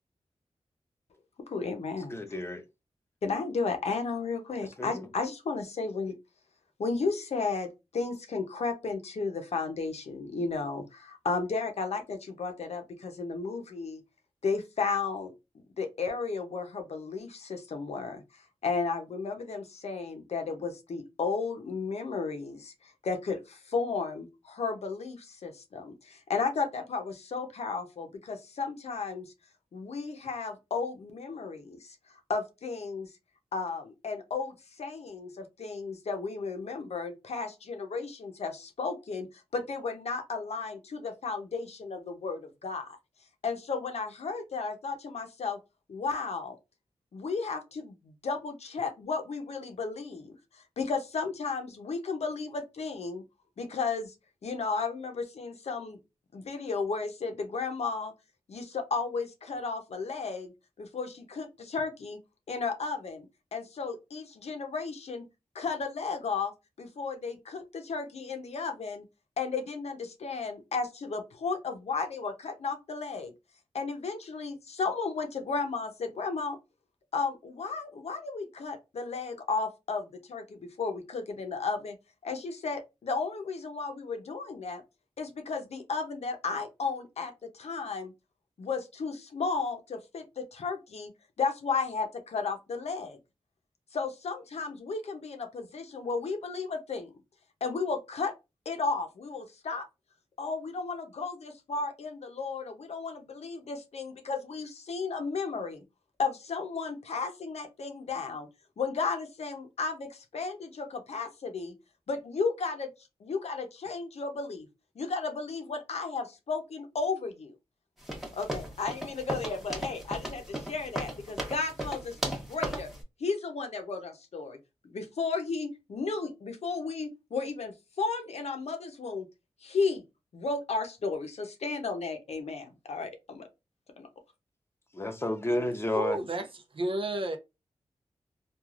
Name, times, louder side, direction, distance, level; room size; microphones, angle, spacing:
voice 1, 1.4-2.2 3.2-6.1 6.8-14.0 14.4-15.3 15.8-29.3 29.7-32.0 32.3-33.1 33.5-39.3 39.5-43.0 43.4-45.6 45.9-46.6 47.1-53.2 53.6-54.1 54.4-56.0 56.3-58.1 58.5-60.5 60.8-62.2 62.5-65.3 65.5-66.5 66.8-69.1 69.4-73.3 73.7-76.6 77.1-82.0 82.2-84.8 85.2-88.1 88.6-91.1 91.4-93.2 93.9-97.1 97.6-98.3 98.7-99.8 100.4-105.8 106.2-108.5 108.8-111.7 112.1-112.9 113.2-114.7 115.0-117.5 118.3-122.9 123.2-124.6 124.8-129.3 129.6-130.0 130.3-133.5 134.0-134.1, left 4 dB, 70° left, 0.7 m, -34 dB
voice 2, 2.1-2.6 4.6-5.1 134.9-136.2, left 1 dB, 20° left, 0.7 m, -31 dB
sound 1, 118.0-123.0, right 1 dB, ahead, 1.1 m, -36 dB
voice 3, 135.9-137.4, right 1 dB, 50° right, 0.6 m, -32 dB
3.1 x 2.3 x 2.4 m
cardioid pair, 55°, 11 cm